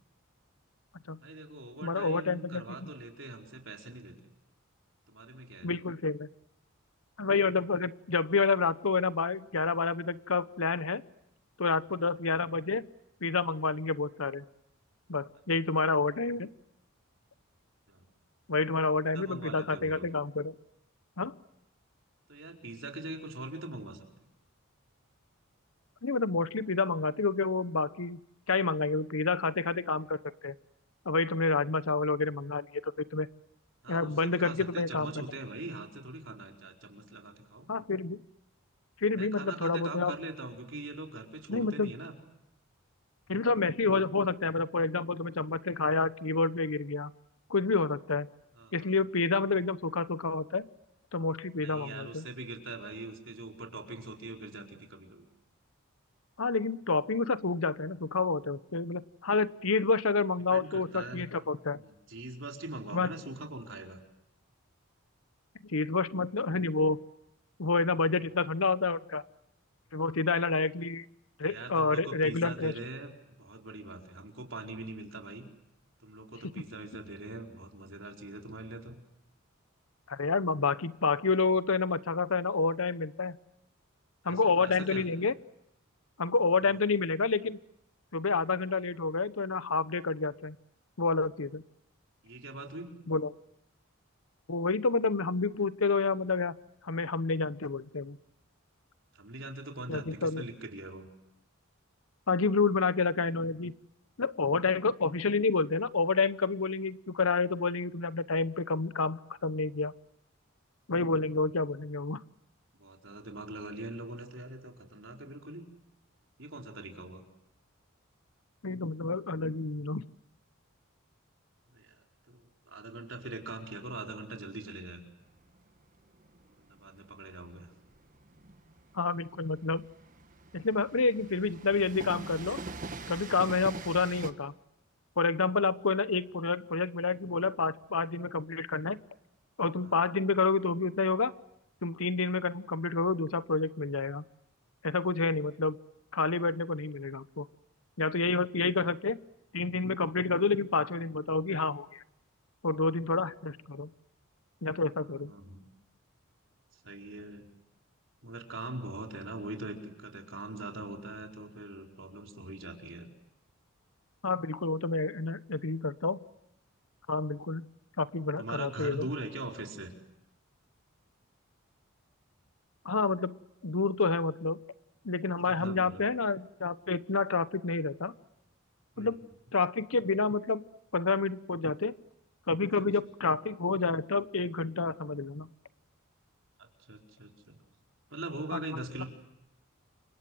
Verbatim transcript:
अच्छा। भाई देखो, ओवर हमारा ओवर टाइम टाइम का करवा तो लेते, हमसे पैसे नहीं देते। तुम्हारे में क्या है? बिल्कुल सेम है। वही मतलब अगर जब भी मतलब रात को है ना ग्यारह बारह बजे तक का प्लान है, तो रात को दस ग्यारह बजे पिज्ज़ा मंगवा लेंगे बहुत सारे। बस यही तुम्हारा ओवर टाइम है। अच्छा, वही तुम्हारा ओवर टाइम पिज्जा है, तुम मंगवा पिज्ज़ा लेते हो खाते खाते मतलब? काम करो। हाँ। तो यार पिज्जा की जगह कुछ और भी तो मंगवा सकते हो। नहीं मतलब मोस्टली पिज़्ज़ा मंगाते हैं, क्योंकि वो बाकी क्या ही मंगाएंगे, पिज़्ज़ा खाते खाते काम कर सकते हैं। अब वही तुमने राजमा चावल वगैरह मंगा लिए तो फिर तुम्हें हाँ, यहाँ उससे भी बंद खा करके सकते हैं, तुम्हें काम चम्मच करना होते हैं पड़ेगा। भाई, हाथ से थोड़ी खाना है, चा- चम्मच लगा के खाओ। हाँ फिर भी फिर मैं भी खाना मतलब थोड़ा खाते बहुत काम कर आप। लेता हूँ क्योंकि ये लोग घर पे नहीं छोड़ते नहीं है मतलब ना। फिर भी थोड़ा मैसी हो, हो सकता है, मतलब फॉर एग्जाम्पल तुम्हें चम्मच से खाया कीबोर्ड पे गिर गया, कुछ भी हो सकता है। हाँ हाँ। इसलिए पिज़्ज़ा मतलब एकदम सूखा सूखा होता है, तो मोस्टली पिज़्ज़ा नहीं यार, मंगवाते हैं। उससे भी गिरता है भाई, उसके जो ऊपर टॉपिंग्स होती है वो गिर जाती थी कभी कभी। हाँ लेकिन टॉपिंग उसका सूख जाता है ना, सूखा हुआ होता है उससे, मतलब हाँ अगर चीज बर्स्ट अगर मंगाओ डिपेंड तो उसका करता है। चीज टपकता है। चीज बस्ट ही मंगवाओगे ना, सूखा कौन खाएगा? चीज बर्स्ट मतलब है नहीं वो वो है ना, बजट इतना ठंडा होता है उनका, फिर वो सीधा है ना डायरेक्टली यार तुम लोग को पिज्जा रेगुलर दे टेस्ट। रहे हैं, बहुत बड़ी बात है, हमको पानी भी नहीं मिलता भाई। तुम लोग को तो पिज्जा विज्जा दे रहे हैं, बहुत मजेदार चीज है तुम्हारे लिए तो। अरे यार म- बाकी बाकी वो लोगों को तो है ना अच्छा खासा है ना ओवर टाइम मिलता है। हमको ऐसा ओवर ऐसा टाइम तो क्या नहीं है? देंगे। हमको ओवर टाइम तो नहीं मिलेगा, लेकिन सुबह आधा घंटा लेट हो गए तो है ना हाफ डे कट जाता है। वो अलग चीज़ है। ये क्या बात हुई? बोलो। वो वही तो मतलब हम भी पूछते तो यार मतलब यार हमें हम नहीं जानते बोलते हैं वो। हम नहीं जानते तो कौन बाकी जानते, किसने सब लिख के दिया है वो? अजीब रूल बना के रखा है इन्होंने कि मतलब ओवर टाइम को ऑफिशियली नहीं बोलते ना, ओवर टाइम कभी बोलेंगे क्यों करा रहे हो, तो बोलेंगे तुमने अपना टाइम पे कम काम खत्म नहीं किया। वही बोलेंगे, और क्या बोलेंगे वो। बहुत ज्यादा दिमाग लगा लिया इन लोगों ने तो यार, ये तो खतरनाक है बिल्कुल ही। ये कौन सा तरीका हुआ? नहीं तो मतलब अलग ही लोग। अरे यार तो आधा घंटा, फिर एक काम किया करो, आधा घंटा जल्दी चले जाए करो, वरना बाद में पकड़े जाओगे। हाँ बिल्कुल मतलब इसलिए मैं अरे लेकिन फिर भी जितना भी जल्दी काम कर लो, कभी काम है ना पूरा नहीं होता। फॉर एग्जाम्पल आपको है ना एक प्रोजेक्ट प्रोजेक्ट मिला है कि बोला पाँच पाँच दिन में कंप्लीट करना है, और तुम पाँच दिन में करोगे तो भी उतना ही होगा। तुम तीन दिन में कंप्लीट करोगे दूसरा प्रोजेक्ट मिल जाएगा। ऐसा कुछ है नहीं, मतलब खाली बैठने को नहीं मिलेगा आपको। या तो यही यही कर सकते हैं, तीन दिन में कंप्लीट कर दो लेकिन पाँचवें दिन बताओ कि हाँ हो गया, और दो दिन थोड़ा रेस्ट करो, या तो ऐसा करो। हाँ, सही है। मगर काम बहुत है ना, वही तो एक दिक्कत है, काम ज्यादा होता है तो फिर प्रॉब्लम्स तो हो ही जाती है। हाँ बिल्कुल, वो तो मैं एग्री करता हूँ। हाँ बिल्कुल, काफ़ी बड़ा तुम्हारा कराते हैं ये घर दूर लोग। है क्या ऑफिस से? हाँ मतलब दूर तो है मतलब, लेकिन हमारे कितना हम जहाँ दूर है? पे है ना, जहाँ पे इतना ट्रैफिक नहीं रहता। मतलब हम्म। ट्रैफिक के बिना मतलब पंद्रह मिनट पहुंच जाते। कभी कभी जब ट्रैफिक हो जाए तब एक घंटा समझ लो ना। अच्छा अच्छा अच्छा, मतलब होगा हाँ कहीं तुम्हारे दस किलो।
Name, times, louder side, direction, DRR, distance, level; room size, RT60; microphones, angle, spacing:
voice 1, 1.2-4.1 5.1-5.7 17.9-18.0 19.1-20.1 22.3-24.0 33.8-37.7 39.1-42.1 48.6-48.9 51.6-55.3 60.5-61.3 61.7-64.0 71.4-75.4 76.0-79.0 84.3-85.1 86.7-86.8 92.2-92.9 99.1-101.1 112.8-115.6 116.4-117.2 121.7-125.0 126.6-127.7 133.4-133.5 139.8-140.0 155.0-155.7 156.7-157.5 158.2-163.1 168.4-169.9 175.5-176.1 178.9-179.2 186.6-187.6 188.1-189.1, right 2 dB, 60° right, 3 dB, 4.7 m, -42 dB
voice 2, 1.8-2.9 5.6-6.3 7.2-11.0 11.6-12.9 13.2-14.4 15.1-16.5 18.5-20.5 21.2-21.4 26.0-28.2 28.5-30.2 30.4-30.5 31.1-33.3 33.9-35.1 37.7-38.2 39.0-40.1 41.5-41.9 43.3-47.1 47.5-48.3 48.7-50.7 51.1-52.2 56.4-61.8 62.9-63.1 65.6-67.0 67.6-69.2 69.9-71.0 71.4-72.7 80.1-83.4 84.2-85.3 86.2-87.6 88.1-90.6 91.0-91.6 93.1-93.3 94.5-96.6 96.8-98.2 99.9-100.4 102.3-103.7 104.2-109.9 110.9-112.2 118.6-120.1 128.9-129.8 130.5-132.6 133.1-134.5 135.2-139.0 139.6-141.3 141.8-144.2 144.8-145.8 146.1-147.5 148.0-149.2 149.5-152.0 152.6-153.9 154.6-155.3 164.2-166.2 167.1-167.7 168.0-169.1 172.8-174.6 175.0-178.1 179.0-179.2 179.5-180.6 180.9-181.9 182.5-185.5 188.5-188.6, left 4 dB, 80° left, 16 dB, 1.0 m, -29 dB
Train, 125.2-134.3, right 3 dB, 40° right, 1.5 m, -44 dB
29.5 x 25.5 x 7.9 m, 0.84 s
head